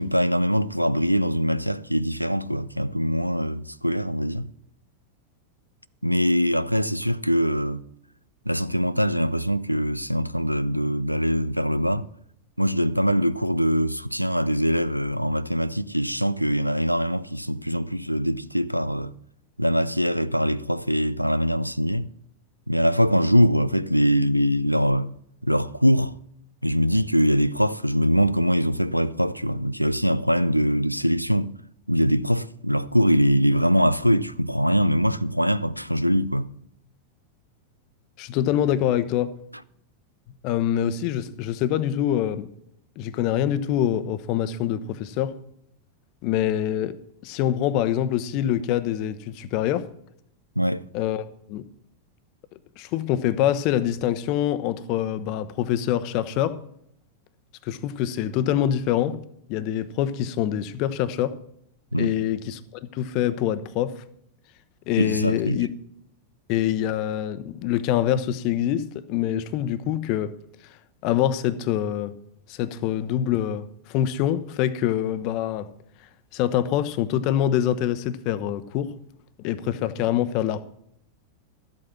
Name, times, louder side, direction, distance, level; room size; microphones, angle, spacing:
voice 1, 0.0-4.5 6.0-7.8 8.5-12.1 12.6-19.1 19.6-22.1 22.7-25.1 25.4-26.1 26.6-31.6 31.9-36.5 50.6-50.9 61.9-62.1 65.0-65.7, equal, 90° right, 0.4 m, -23 dB
voice 2, 38.2-39.3 40.4-42.5 43.0-45.4 46.2-47.0 47.2-49.8 50.9-51.2 51.5-51.6 52.8-56.6 57.6-59.2 59.5-61.3 62.0-63.9 64.9-65.7 66.5-70.3 71.0-72.1 72.5-75.7 76.3-78.9 79.4-80.6, left 11 dB, 45° left, 0.8 m, -25 dB
13.0 x 8.2 x 5.9 m
figure-of-eight pair, 90°, 0 cm